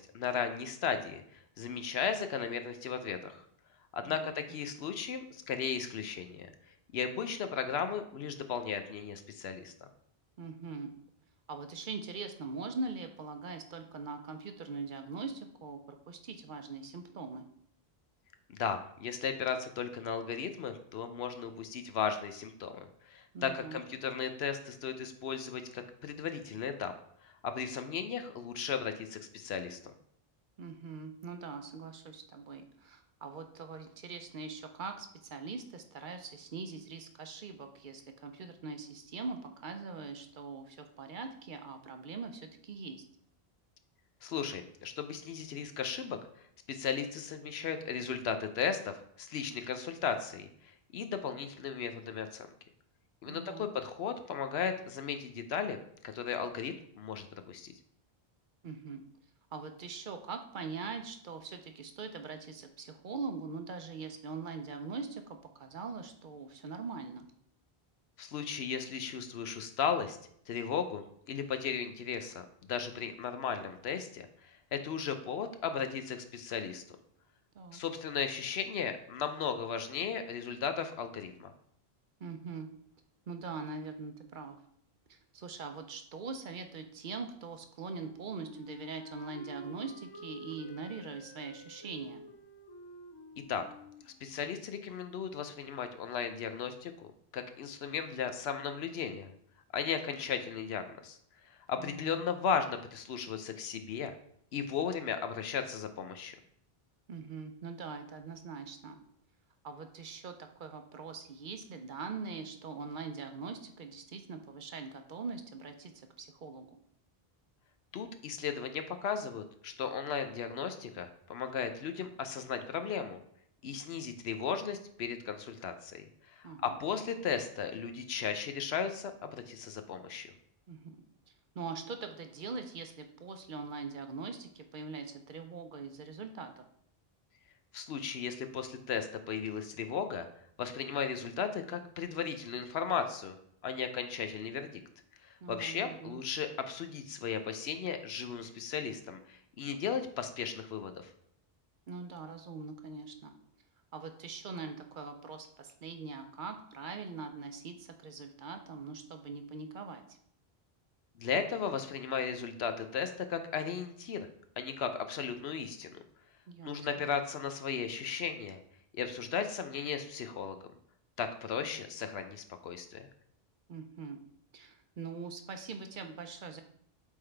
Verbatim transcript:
на ранней стадии, замечая закономерности в ответах. Однако такие случаи скорее исключения, и обычно программы лишь дополняют мнение специалиста. Мгм. А вот еще интересно, можно ли, полагаясь только на компьютерную диагностику, пропустить важные симптомы? Да, если опираться только на алгоритмы, то можно упустить важные симптомы, так как Мгм. компьютерные тесты стоит использовать как предварительный этап, а при сомнениях лучше обратиться к специалисту. Мгм. Ну да, соглашусь с тобой. А вот э, интересно еще, как специалисты стараются снизить риск ошибок, если компьютерная система показывает, что все в порядке, а проблемы все-таки есть. Слушай, чтобы снизить риск ошибок, специалисты совмещают результаты тестов с личной консультацией и дополнительными методами оценки. Именно такой Мгм. подход помогает заметить детали, которые алгоритм может пропустить. Мгм. А вот еще как понять, что все-таки стоит обратиться к психологу, ну даже если онлайн-диагностика показала, что все нормально? В случае, если чувствуешь усталость, тревогу или потерю интереса, даже при нормальном тесте, это уже повод обратиться к специалисту. Так. Собственное ощущение намного важнее результатов алгоритма. Мгм. Ну да, наверное, ты прав. Слушай, а вот что советуют тем, кто склонен полностью доверять онлайн-диагностике и игнорировать свои ощущения? Итак, специалисты рекомендуют воспринимать онлайн-диагностику как инструмент для самонаблюдения, а не окончательный диагноз. Мгм. Определенно важно прислушиваться к себе и вовремя обращаться за помощью. Мгм. Ну да, это однозначно. А вот еще такой вопрос. Есть ли данные, что онлайн-диагностика действительно повышает готовность обратиться к психологу? Тут исследования показывают, что онлайн-диагностика помогает людям осознать проблему и снизить тревожность перед консультацией. А Ага. после теста люди чаще решаются обратиться за помощью. Мгм. Ну а что тогда делать, если после онлайн-диагностики появляется тревога из-за результатов? В случае, если после теста появилась тревога, воспринимай результаты как предварительную информацию, а не окончательный вердикт. Вообще, Мгм. лучше обсудить свои опасения с живым специалистом и не делать поспешных выводов. Ну да, разумно, конечно. А вот еще, наверное, такой вопрос последний. А как правильно относиться к результатам, ну, чтобы не паниковать? Для этого воспринимай результаты теста как ориентир, а не как абсолютную истину. Нужно Ясно. опираться на свои ощущения и обсуждать сомнения с психологом. Так проще сохранить спокойствие. Мгм. Ну, спасибо тебе большое за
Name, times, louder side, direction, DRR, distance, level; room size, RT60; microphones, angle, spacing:
voice 1, 0.0-3.4 3.9-6.5 6.9-9.7 18.5-26.9 27.2-29.9 44.2-46.2 46.7-52.5 53.2-55.8 56.0-57.7 68.2-70.2 70.5-76.8 77.7-81.5 93.5-93.6 94.2-96.9 97.3-99.3 99.7-101.2 101.7-104.1 104.5-106.3 117.9-123.2 123.6-130.3 137.7-140.3 140.6-143.4 143.6-144.8 145.5-151.1 161.2-164.3 164.6-166.0 166.6-168.6 168.9-170.6 171.2-173.1, left 7 dB, 90° left, 8 dB, 0.9 m, -36 dB
voice 2, 4.0-4.6 10.4-10.9 11.5-17.5 23.3-23.8 30.6-43.0 53.3-53.7 58.6-59.0 59.5-65.2 65.5-67.3 77.5-77.8 82.2-82.7 83.3-84.6 85.1-92.3 101.7-102.2 107.1-109.0 109.6-116.8 126.4-126.7 130.7-131.0 131.6-136.6 145.4-146.2 151.9-153.3 153.9-160.2 166.5-167.1 173.7-174.2 174.5-176.6, right 4 dB, 60° right, 7 dB, 0.7 m, -42 dB
Wind instrument woodwind instrument, 88.0-94.8, left 1 dB, 35° left, 0.5 m, -51 dB
8.1 x 3.6 x 3.3 m, 0.67 s
omnidirectional pair, 1.0 m